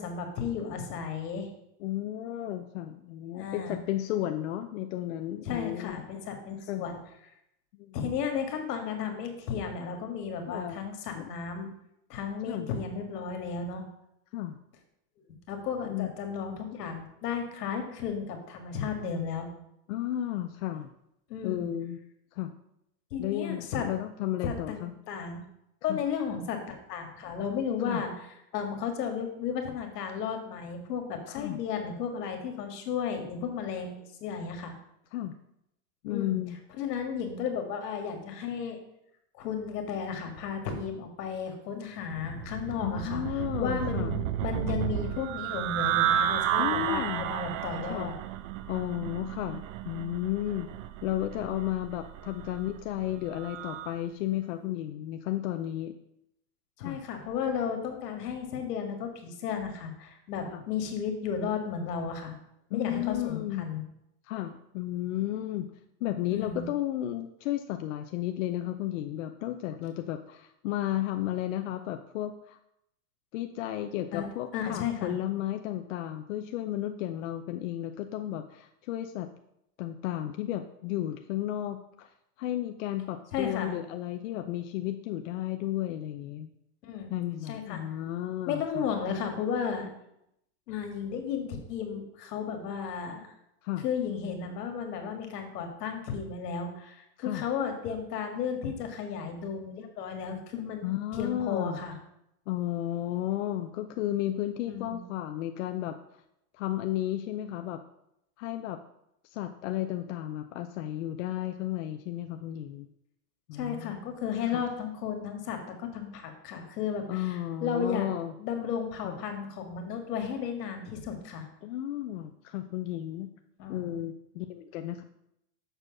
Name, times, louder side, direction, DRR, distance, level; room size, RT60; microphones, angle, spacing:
voice 1, 0.0-1.5 3.3-3.8 5.5-7.0 7.9-11.7 12.1-13.9 15.5-19.5 21.3-21.7 23.1-23.9 24.4-25.4 25.8-28.1 28.5-34.7 36.1-36.4 36.8-38.8 39.4-48.1 56.8-62.3 62.7-63.8 66.3-66.7 74.1-75.1 83.3-83.7 86.8-87.1 87.5-87.8 88.5-89.9 90.7-93.3 93.8-100.9 101.1-101.9 104.7-105.0 113.5-118.1 118.4-121.4 123.6-124.0, left 7 dB, 75° left, 5 dB, 1.8 m, -34 dB
voice 2, 1.8-6.0 6.7-6.9 7.8-8.0 10.5-10.8 11.2-11.3 12.5-12.7 14.3-14.6 15.8-16.1 19.9-20.9 21.4-22.0 22.3-22.5 23.2-24.9 25.9-26.0 27.9-28.0 31.3-31.6 35.1-35.3 36.0-36.6 42.8-44.2 46.6-47.3 47.8-48.1 48.7-50.7 51.0-55.9 56.8-57.0 60.4-60.6 62.7-63.6 64.3-65.7 66.0-72.6 73.3-79.3 79.8-82.1 82.4-86.5 87.1-88.9 93.6-93.8 97.2-97.4 100.8-101.8 102.5-106.0 106.5-107.8 108.4-108.8 109.3-112.9 113.5-114.0 114.5-114.6 117.1-118.3 119.0-119.2 121.6-123.3 123.7-125.0, left 13 dB, 50° left, 6 dB, 0.5 m, -33 dB
sound 1, 42.1-54.0, right 11 dB, 55° right, 0.5 m, -32 dB
6.5 x 4.5 x 5.9 m, 0.80 s
supercardioid pair, 150°, 49 cm